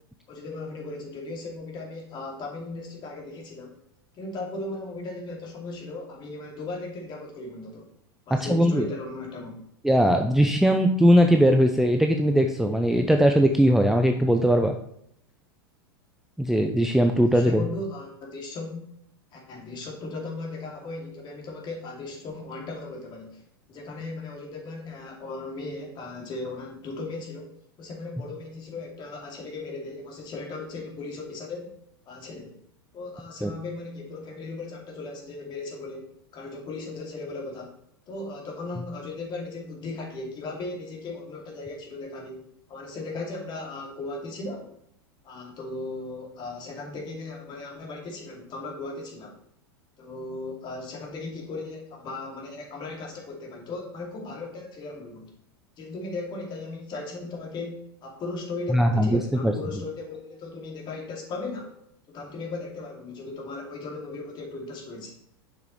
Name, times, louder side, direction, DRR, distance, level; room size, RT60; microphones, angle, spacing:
voice 1, 0.3-3.8 4.2-7.9 8.3-9.6 10.6-10.8 17.3-18.8 19.3-23.4 23.7-27.5 27.8-31.7 32.1-32.6 32.9-37.7 38.1-44.7 45.2-49.3 50.0-55.3 55.8-61.7 62.1-65.1, left 3 dB, 40° left, -1 dB, 2.4 m, -37 dB
voice 2, 8.4-8.9 9.8-14.7 16.4-17.6 33.4-33.5 58.7-59.5, equal, ahead, 4 dB, 0.5 m, -20 dB
7.2 x 6.3 x 3.1 m, 0.71 s
hypercardioid pair, 95°, 12 cm